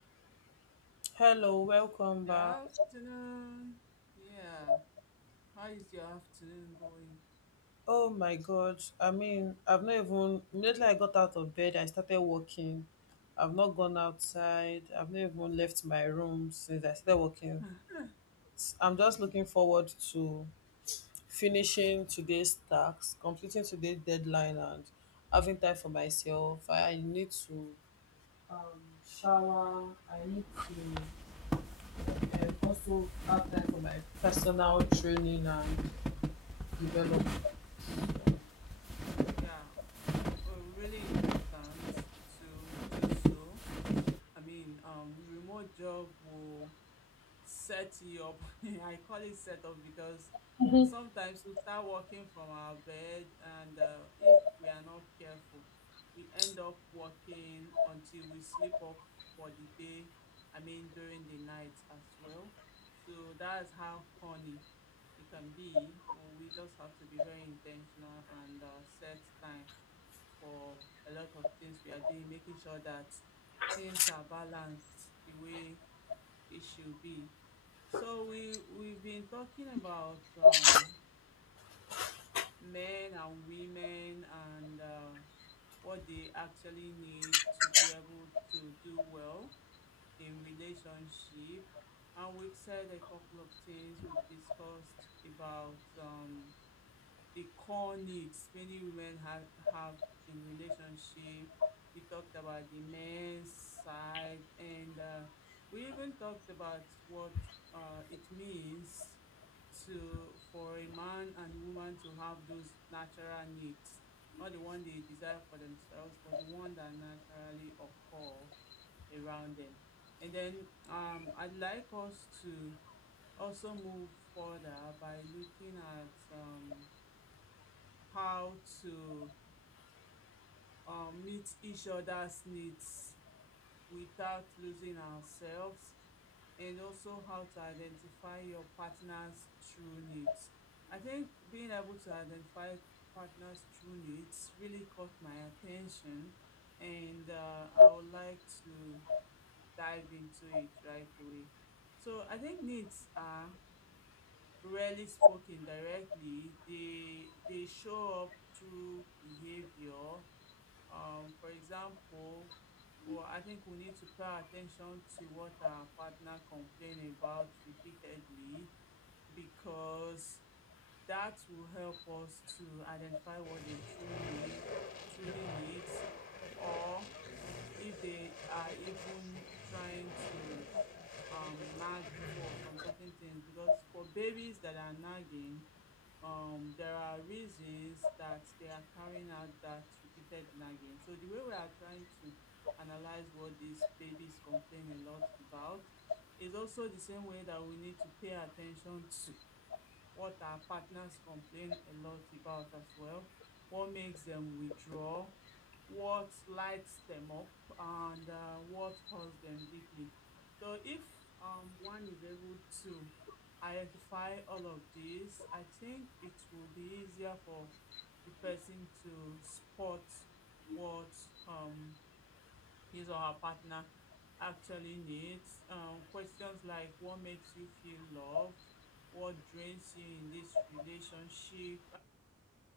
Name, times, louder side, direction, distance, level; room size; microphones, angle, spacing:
voice 1, 1.2-2.6 4.7-4.8 7.9-12.9 13.4-17.6 18.6-20.5 20.9-21.0 21.3-24.8 25.3-27.7 28.5-30.4 30.7-31.1 32.0-35.8 36.8-37.5 37.8-38.4 40.2-40.3 50.6-50.9 54.2-54.7 56.4-56.5 57.8-57.9 72.0-72.1 73.6-74.1 77.9-78.0 80.4-80.9 81.9-82.5 87.3-87.9 88.5-88.6 94.1-94.2 101.6-101.7 116.3-116.4 147.8-147.9 149.1-149.2 150.5-150.6 163.1-163.2 180.7-180.8 183.7-183.8 220.7-220.8 228.3-228.4, left 7 dB, 75° left, 0.4 m, -31 dB
voice 2, 2.3-3.8 4.1-4.8 5.5-7.2 17.6-18.1 36.8-37.3 39.4-40.1 40.4-42.0 42.3-43.6 43.9-46.7 47.5-50.3 50.9-54.3 54.6-55.6 56.1-59.0 59.4-60.1 60.5-62.5 63.1-64.6 65.2-69.7 70.4-73.2 73.7-75.8 76.5-77.3 77.9-80.8 82.6-85.3 85.8-87.4 87.6-89.5 90.2-91.6 92.1-94.9 95.2-96.5 97.3-100.0 100.3-101.5 102.1-105.3 105.7-107.3 107.7-109.2 109.7-114.0 114.4-118.5 119.1-119.8 120.2-122.8 123.4-124.1 124.3-126.9 128.1-129.3 130.8-133.1 133.9-135.9 136.6-140.5 140.9-142.8 143.1-146.3 146.8-149.0 149.8-151.5 152.0-153.6 154.6-160.2 160.9-162.5 163.0-168.7 169.3-170.4 171.1-174.6 175.2-176.0 176.6-177.1 177.7-179.5 179.7-180.7 181.3-182.1 182.4-185.6 186.2-189.8 190.3-192.3 192.8-195.8 196.4-198.0 198.2-199.3 200.1-205.3 205.9-207.5 207.8-210.1 210.6-213.1 213.6-217.7 218.4-220.2 220.7-222.0 222.9-223.9 224.4-228.5 229.1-232.0, left 2 dB, 15° left, 1.2 m, -48 dB
sound 1, 30.2-44.2, right 1 dB, ahead, 0.7 m, -37 dB
sound 2, 173.4-182.9, left 4 dB, 45° left, 0.7 m, -48 dB
10.0 x 3.5 x 3.5 m
head